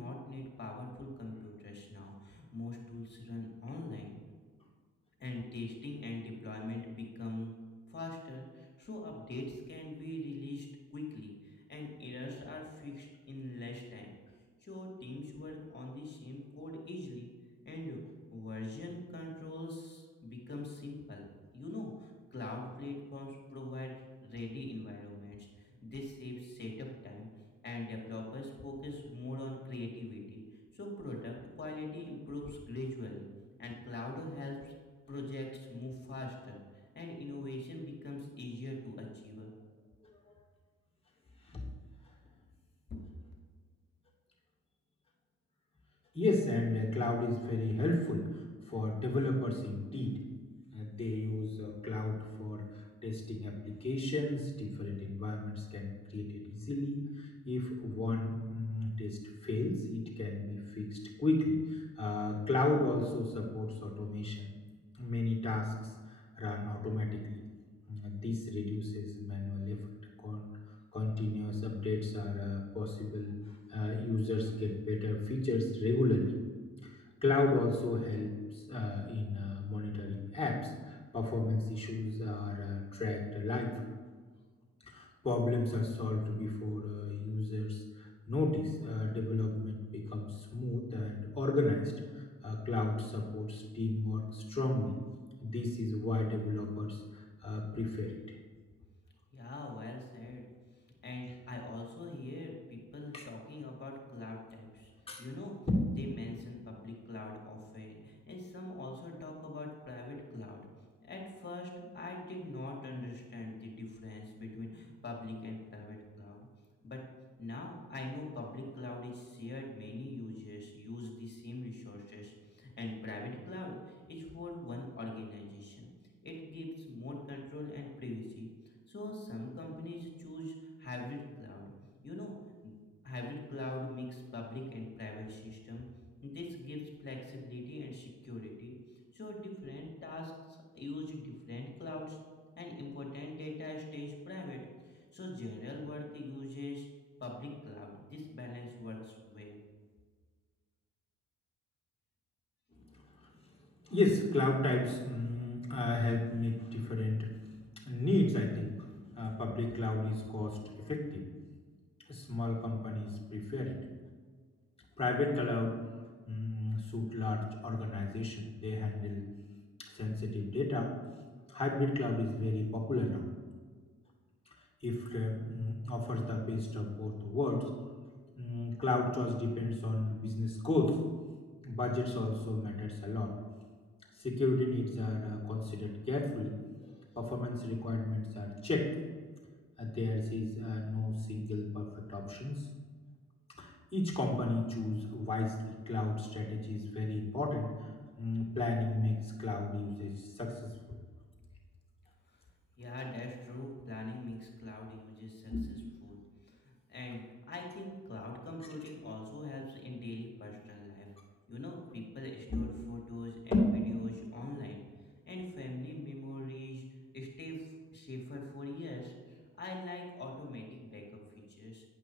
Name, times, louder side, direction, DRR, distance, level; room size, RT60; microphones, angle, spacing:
voice 1, 0.0-4.2 5.2-7.5 7.9-14.1 14.6-17.3 17.6-18.0 18.3-21.2 21.5-33.3 33.6-34.7 35.1-36.6 36.9-39.5 99.3-100.5 101.0-104.9 105.2-105.5 106.0-110.7 111.0-116.4 116.8-117.0 117.4-125.9 126.2-132.3 132.6-135.8 136.2-142.2 142.6-146.9 147.2-149.6 202.3-202.4 202.8-207.2 207.5-211.1 211.5-213.6 213.9-221.8, left 2 dB, 35° left, 0 dB, 2.1 m, -43 dB
voice 2, 46.1-50.2 50.7-64.5 65.0-67.4 67.9-69.8 70.2-73.3 73.7-76.3 76.8-83.8 84.9-91.8 92.1-94.9 95.4-98.1 103.1-103.2 105.1-105.2 105.7-105.9 152.7-152.8 153.2-153.3 153.8-157.5 157.8-161.3 162.1-163.8 165.0-165.8 166.3-169.3 169.8-170.9 171.5-173.3 174.8-177.7 178.4-181.0 181.6-183.3 184.1-186.6 187.2-188.9 189.8-192.7 193.6-197.9 198.2-201.0 205.5-205.7 212.5-212.7 213.5-213.8, left 2 dB, 20° left, -3 dB, 2.3 m, -34 dB
10.5 x 5.4 x 4.6 m, 1.5 s
cardioid pair, 90°, 30 cm